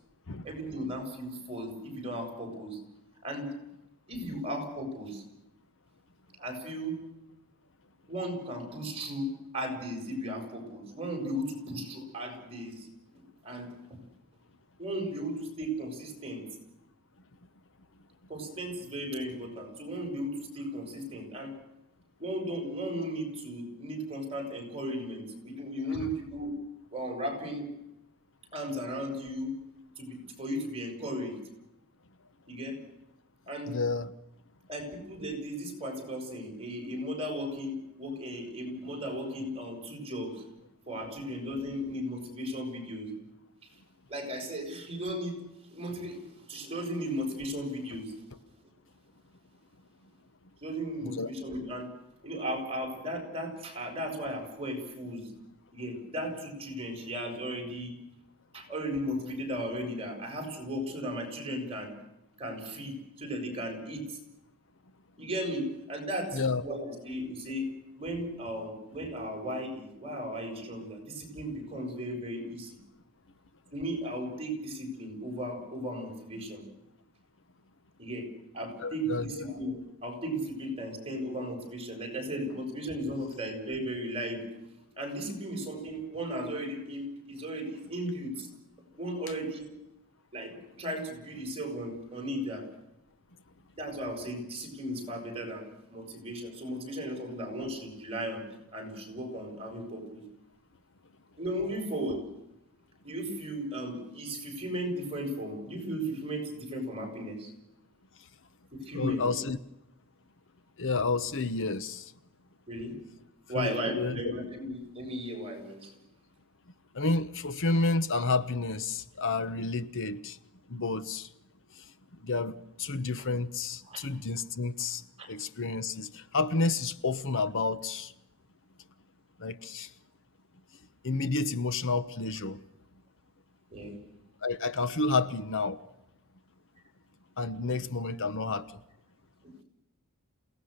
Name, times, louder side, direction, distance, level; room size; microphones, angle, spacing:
voice 1, 0.4-2.8 3.2-3.5 4.1-5.2 6.4-6.9 8.1-12.9 13.4-13.8 14.8-16.4 18.3-21.5 22.2-26.5 26.9-27.7 28.5-29.5 30.0-31.4 32.5-32.8 33.5-33.7 34.7-40.5 40.9-43.1 44.1-45.4 45.7-48.1 50.6-51.9 52.2-55.3 55.7-57.9 58.5-61.9 62.4-64.2 65.2-67.7 68.0-72.8 73.7-76.6 78.0-78.3 78.5-84.5 85.0-88.5 89.0-89.7 90.3-92.6 93.8-95.6 95.9-98.4 98.7-100.2 101.4-102.2 103.0-107.5 108.7-109.4 112.7-112.9 113.5-116.0 123.9-124.0 125.2-125.3 133.7-133.9 139.4-139.5, equal, 25° right, 7.2 m, -36 dB
voice 2, 33.7-34.1 51.0-51.3 66.3-66.6 78.8-79.3 108.9-109.6 110.8-112.0 113.5-114.2 116.9-120.4 120.7-121.3 122.2-125.0 125.3-128.1 129.4-129.9 131.0-132.6 134.4-135.8 137.4-138.7, left 3 dB, 60° left, 1.1 m, -30 dB
28.5 x 18.0 x 6.7 m
head